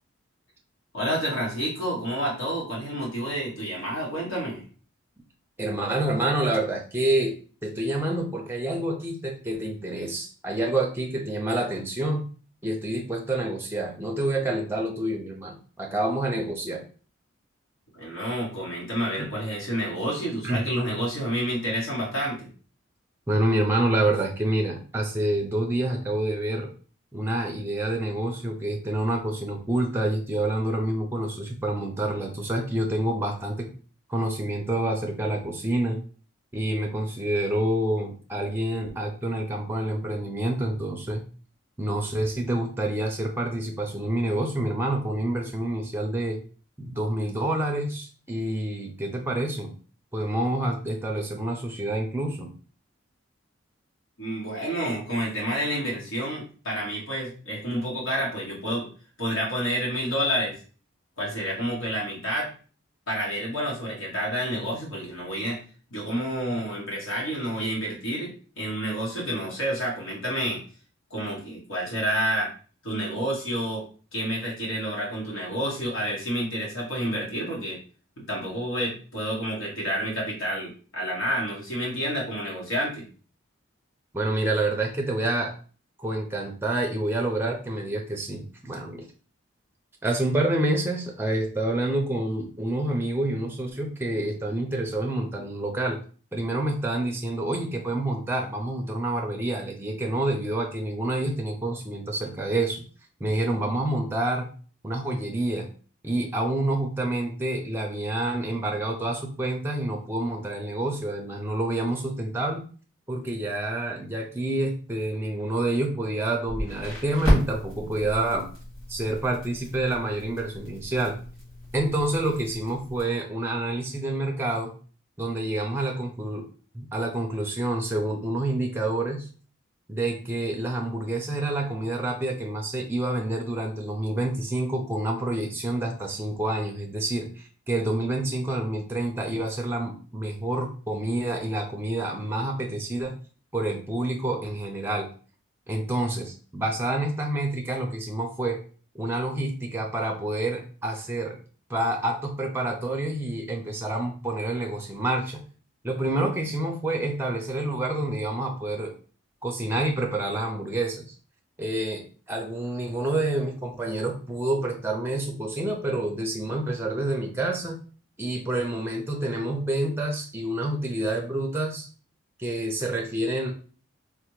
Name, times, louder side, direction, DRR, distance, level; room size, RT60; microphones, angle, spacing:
voice 1, 0.9-4.6 17.9-22.5 54.2-58.9 59.2-60.6 61.2-62.5 63.1-65.6 65.9-70.6 71.1-72.5 72.8-77.8 78.2-83.1, equal, 80° left, -4 dB, 1.1 m, -29 dB
voice 2, 5.6-7.3 7.6-12.2 12.6-16.8 19.2-19.3 20.4-20.6 23.3-26.7 27.1-33.7 34.1-36.0 36.5-41.2 41.8-46.4 46.8-49.7 50.1-52.5 84.1-85.5 86.0-89.0 90.0-96.0 96.3-102.8 103.2-104.5 104.8-105.7 106.0-112.6 113.1-118.5 118.9-121.2 121.7-124.7 125.2-126.4 126.7-129.3 129.9-143.2 143.5-145.1 145.7-148.6 148.9-151.3 151.7-155.4 155.8-158.9 159.4-161.0 161.6-167.8 168.2-171.9 172.4-173.5, right 1 dB, 10° right, 1 dB, 0.4 m, -28 dB
Crackle, 116.5-123.0, equal, 25° left, 1.6 m, -32 dB
3.3 x 2.1 x 3.0 m, 0.39 s
head